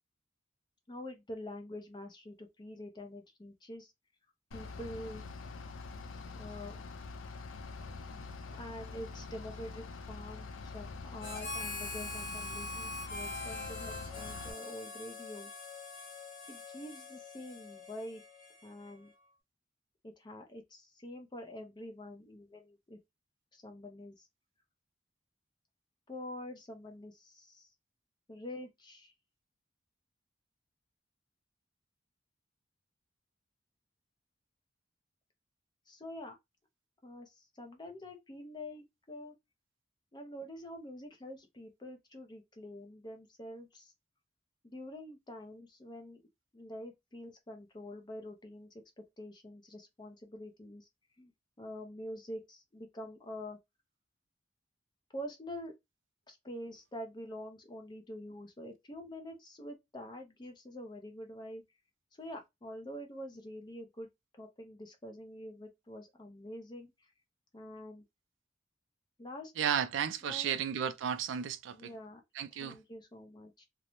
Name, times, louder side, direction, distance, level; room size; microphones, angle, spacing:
voice 1, 0.9-3.9 4.5-5.2 6.3-6.8 8.5-10.9 11.1-15.5 16.5-18.2 18.6-19.1 20.0-23.0 23.5-24.3 26.1-27.7 28.3-29.1 35.9-36.3 37.0-39.3 40.1-43.9 44.6-46.2 46.5-48.7 49.2-50.9 51.2-51.3 51.6-53.6 55.1-55.7 56.3-61.6 62.2-64.1 64.3-67.1 67.5-68.0 69.2-69.5 70.2-70.6 71.7-72.2 72.5-73.6, left 1 dB, 25° left, 0.5 m, -46 dB
Bus / Idling, 4.5-14.5, left 4 dB, 85° left, 0.4 m, -45 dB
Harmonica, 11.2-18.9, left 3 dB, 70° left, 1.2 m, -43 dB
voice 2, 69.6-71.8 72.4-72.8, right 8 dB, 70° right, 0.3 m, -33 dB
2.5 x 2.1 x 2.9 m
head